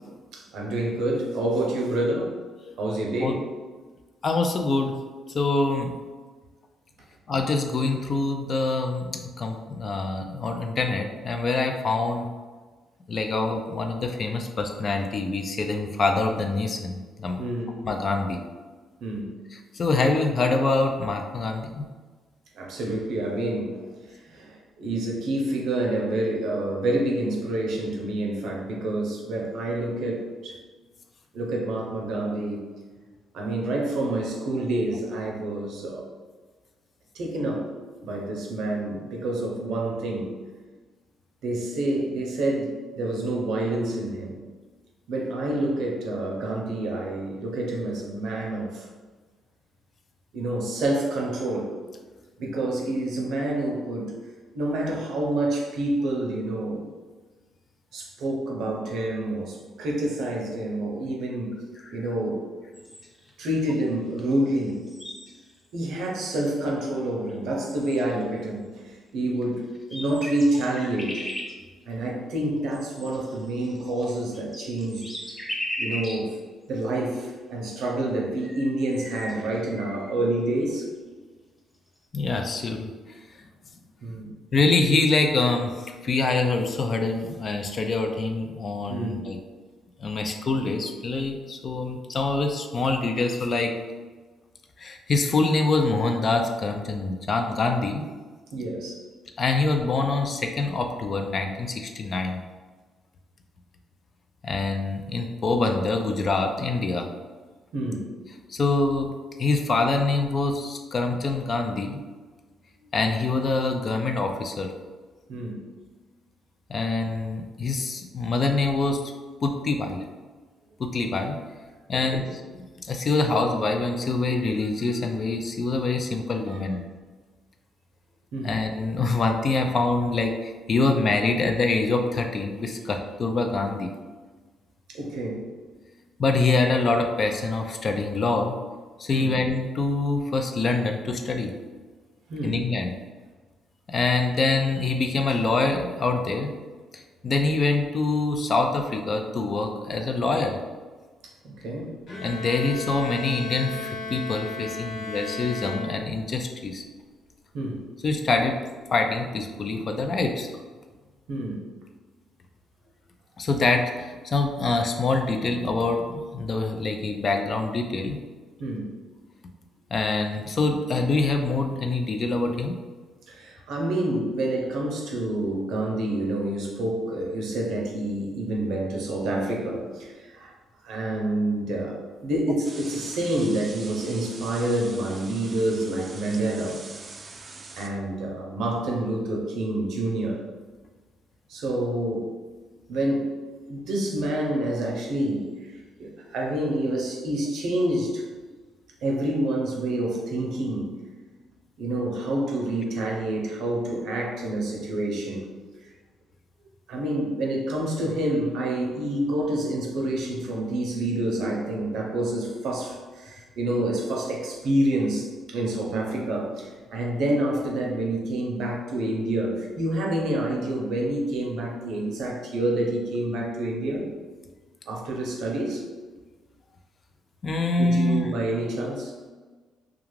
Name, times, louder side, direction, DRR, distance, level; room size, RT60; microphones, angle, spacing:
voice 1, 0.3-2.4 2.8-3.4 17.4-17.8 19.0-19.3 22.5-30.6 31.3-32.6 33.3-36.0 37.1-37.7 38.0-40.3 41.4-44.4 45.1-48.9 50.3-51.7 52.4-54.2 54.5-56.8 57.9-61.6 61.9-62.5 63.4-64.9 65.7-71.2 71.9-75.0 75.8-76.3 76.7-80.9 84.0-84.3 88.9-89.3 98.5-99.0 107.7-108.1 115.3-115.6 121.9-122.3 126.5-126.6 128.3-128.6 134.9-135.5 139.1-139.4 142.3-142.6 151.4-152.0 157.5-157.8 161.3-161.6 168.6-168.9 173.3-180.5 180.8-186.8 187.8-190.4 191.5-192.3 192.9-193.3 193.7-195.7 196.0-198.2 199.0-200.9 201.8-205.5 205.8-205.9 206.9-224.1 224.9-225.8 227.8-229.1, right 1 dB, 80° right, -1 dB, 0.6 m, -28 dB
voice 2, 4.2-4.9 5.3-5.9 7.3-12.3 13.1-17.4 17.8-18.4 19.5-21.9 82.1-82.9 84.5-89.4 90.0-93.7 94.8-98.1 99.4-102.4 104.4-107.1 108.5-109.1 109.4-112.0 112.9-114.7 116.7-119.1 119.4-120.0 120.8-121.4 121.9-122.2 122.9-126.8 128.4-133.9 136.2-138.6 139.0-141.5 142.4-143.0 143.9-146.5 146.9-150.5 152.2-156.8 158.0-158.5 158.9-160.5 163.4-168.2 169.9-172.8 227.4-228.3, left 3 dB, 45° left, 5 dB, 0.3 m, -25 dB
sound 1, 62.7-63.3 64.2-64.3 64.6-65.7 66.4-66.5 67.3-67.4 67.6-68.3 69.4-69.5 69.7-71.5 72.7-76.3 76.8-76.9 78.1-78.2 78.4-80.1, equal, 10° left, 0.6 m, -37 dB
Bowed string instrument, 152.1-156.5, left 3 dB, 70° left, 1.0 m, -35 dB
sound 2, 182.6-187.9, right 3 dB, 40° right, 0.3 m, -43 dB
2.4 x 2.3 x 3.1 m, 1.4 s
cardioid pair, 90°, 0 cm